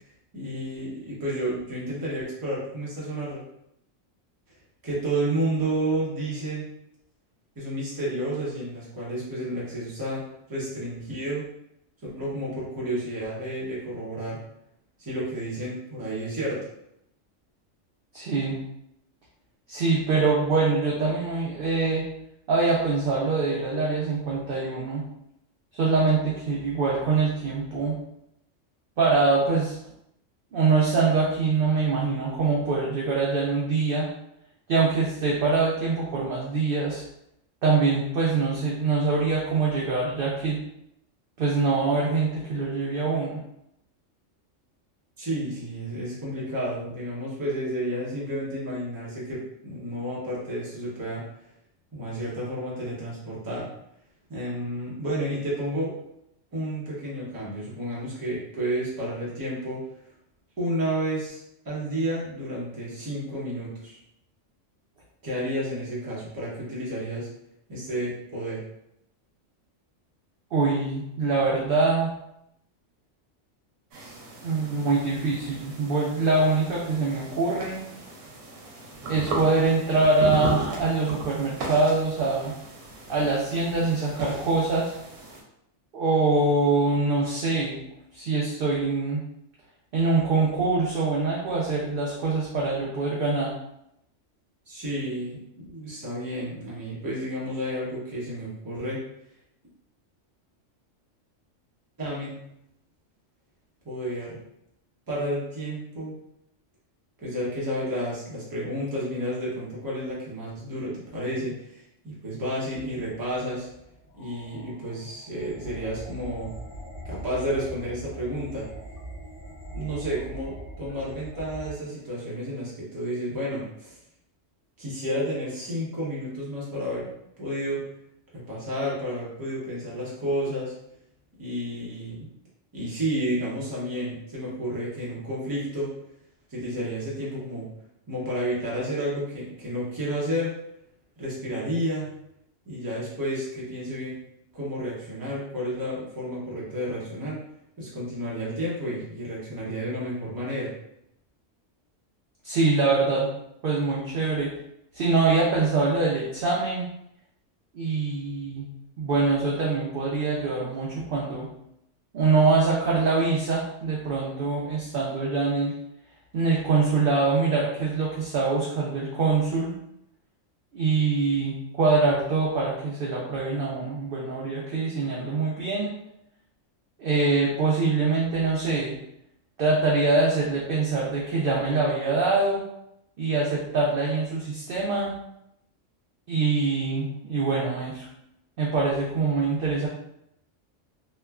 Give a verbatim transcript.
Y, y pues yo, yo intentaría explorar como esta zona que todo el mundo dice que son misteriosas y en las cuales pues el acceso está restringido, solo como por curiosidad de, de corroborar si lo que dicen por ahí es cierto. Sí, sí, pero bueno, yo también eh, había pensado lo de ir al área cincuenta y uno, solamente que igual con el tiempo parado, pues uno estando aquí no me imagino cómo poder llegar allá en un día, y aunque esté parado el tiempo por más días, también pues no sé, no sabría cómo llegar, ya que pues no va a haber gente que lo lleve a uno. Sí, sí, es, es complicado. Digamos, pues sería simplemente imaginarse que uno aparte de esto se pueda, como de cierta forma, teletransportar. Em, bueno, y te pongo un pequeño cambio. Supongamos que puedes parar el tiempo una vez al día durante cinco minutos. ¿Qué harías en ese caso? ¿Para qué utilizarías este poder? Uy, la verdad, mm, muy difícil. Voy- La única que se me ocurre es poder entrar a, a los supermercados, a, a las tiendas y sacar cosas. O no sé, si estoy en, en un concurso o en algo, hacer las cosas para yo poder ganar. Sí, está bien. A mí, pues digamos, hay algo que se me ocurre. También poder parar el tiempo, pues ya que sabes las, las preguntas, miras de pronto cuál es la que más duro te parece, y pues vas y, y repasas, y, y, pues eh, serías como capaz de responder esta pregunta. No sé, como tomar ventaja de esas situaciones en las que tú dices, bueno, quisiera tener cinco minutos más para haber podido repasar, para haber podido pensar las cosas. Y, y sí, digamos también se me ocurre que en un conflicto utilizaría ese tiempo como, como para evitar hacer algo que, que no quiero hacer, respiraría y ya después que piense bien cómo reaccionar, cuál es la forma correcta de reaccionar, pues continuaría el tiempo y, y reaccionaría de una mejor manera. Sí, la verdad, pues muy chévere. Si no había pensado en lo del examen y bueno, eso también podría ayudar mucho cuando uno va a sacar la visa, de pronto estando ya en el, en el consulado, mirar qué es lo que está buscando el cónsul y cuadrar todo para que se la aprueben a uno. Bueno, habría que diseñarlo muy bien. Eh, posiblemente, no sé, trataría de hacerle pensar de que ya me la había dado y aceptarla ahí en su sistema. Y, y bueno, eso me parece como muy interesante.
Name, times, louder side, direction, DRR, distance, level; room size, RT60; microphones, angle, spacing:
voice 1, 0.3-3.4 4.8-6.7 7.6-10.2 10.5-11.5 12.0-14.4 15.0-16.7 45.2-51.2 51.9-53.7 54.3-56.0 56.5-59.8 60.6-61.4 61.6-64.0 65.2-67.3 67.7-68.6 94.7-99.0 102.0-102.4 103.8-104.4 105.1-106.2 107.2-113.7 114.2-116.5 117.0-118.7 119.7-124.0 124.8-127.1 127.4-127.8 128.3-130.7 131.4-132.3 132.7-135.9 136.5-137.7 138.1-140.6 141.2-142.1 142.7-144.2 144.5-147.4 147.8-150.7, right 1 dB, 20° right, -7 dB, 0.7 m, -31 dB
voice 2, 18.1-18.6 19.7-22.0 22.5-25.0 25.7-27.9 29.0-29.7 30.5-34.1 34.7-37.0 37.6-40.6 41.4-43.4 70.5-72.1 74.4-77.8 79.0-82.5 83.1-84.9 85.9-87.8 88.1-89.2 89.9-93.5 152.4-153.3 153.6-154.5 154.9-156.9 157.7-158.7 159.0-161.5 162.1-165.7 166.3-169.8 170.7-175.9 177.0-179.0 179.6-182.6 183.2-185.1 186.3-188.1 188.6-189.9, right 3 dB, 60° right, -4 dB, 0.6 m, -24 dB
sound 1, 73.9-85.4, right 2 dB, 80° right, 1.0 m, -37 dB
sound 2, 112.7-121.7, right 1 dB, 65° left, 1.0 m, -42 dB
2.9 x 2.1 x 2.3 m, 0.79 s
omnidirectional pair, 1.3 m